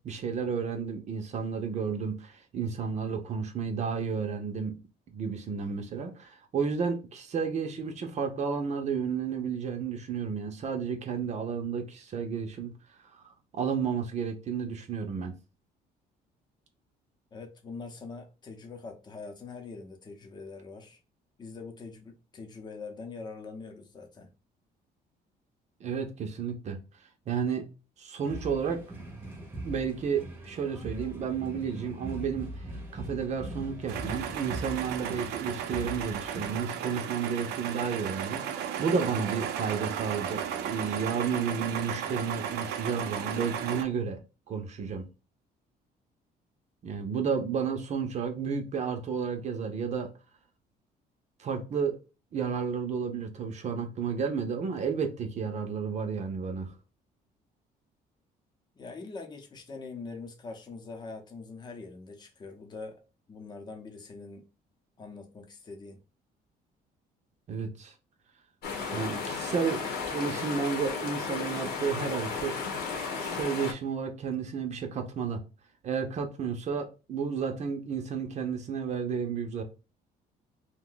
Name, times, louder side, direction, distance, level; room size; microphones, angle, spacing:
voice 1, 0.0-4.8 5.1-12.7 13.5-15.3 25.8-26.8 27.3-27.7 28.0-28.8 29.6-32.5 32.9-44.2 44.5-45.0 46.8-50.1 51.4-52.0 52.3-56.7 67.5-67.9 68.9-69.8 70.1-72.6 73.1-75.4 75.8-79.6, right 6 dB, 45° right, 0.6 m, -32 dB
voice 2, 17.3-21.0 21.4-24.3 47.6-47.7 58.8-64.5 65.0-66.0, left 4 dB, 25° left, 0.7 m, -43 dB
sound 1, 28.2-36.6, right 1 dB, 15° right, 0.8 m, -41 dB
sound 2, 33.9-43.8, right 9 dB, 85° right, 0.5 m, -35 dB
sound 3, 68.6-73.7, left 5 dB, 85° left, 1.0 m, -34 dB
2.7 x 2.2 x 3.8 m
cardioid pair, 145°, 16 cm